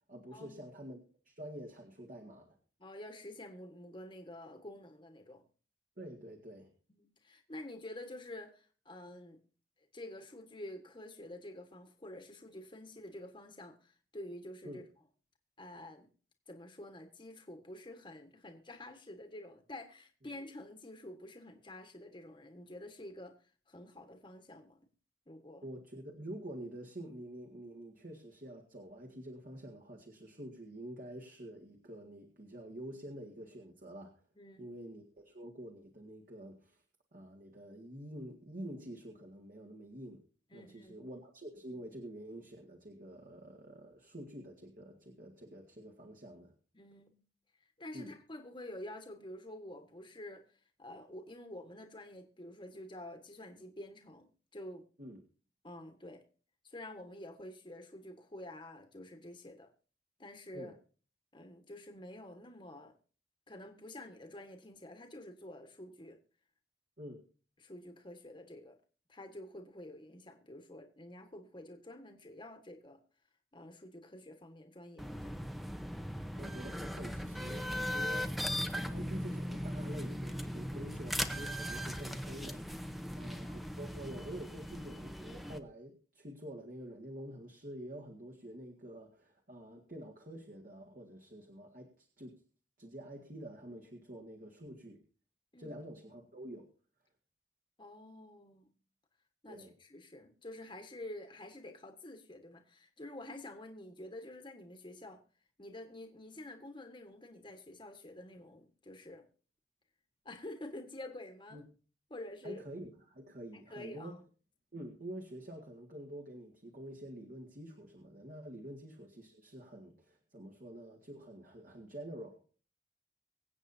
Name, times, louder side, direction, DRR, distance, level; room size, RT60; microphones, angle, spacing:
voice 1, 0.1-1.0 1.3-2.6 6.0-6.7 14.6-14.8 25.6-34.2 34.6-36.8 37.1-40.3 40.5-46.5 47.9-48.2 55.0-55.2 60.5-60.7 67.0-67.2 76.4-78.3 78.6-92.4 92.8-95.0 95.6-96.7 99.5-99.7 111.5-111.6 112.4-114.1 114.7-122.4, right 1 dB, 50° right, 1 dB, 1.9 m, -48 dB
voice 2, 2.8-5.5 6.9-9.4 9.8-14.9 15.6-16.1 16.5-24.8 25.3-25.7 34.4-34.7 40.5-41.0 46.7-47.2 47.8-54.9 55.6-56.2 56.6-59.7 60.2-60.8 61.3-62.9 63.5-66.2 67.6-68.8 69.1-73.0 73.5-75.5 95.5-95.8 97.8-98.7 99.4-105.2 105.6-109.3 110.2-111.7 112.1-112.6 113.5-114.2, left 1 dB, 30° left, 5 dB, 1.4 m, -49 dB
sound 1, 75.0-85.6, equal, ahead, 0.8 m, -38 dB
24.5 x 8.3 x 2.7 m, 0.39 s
head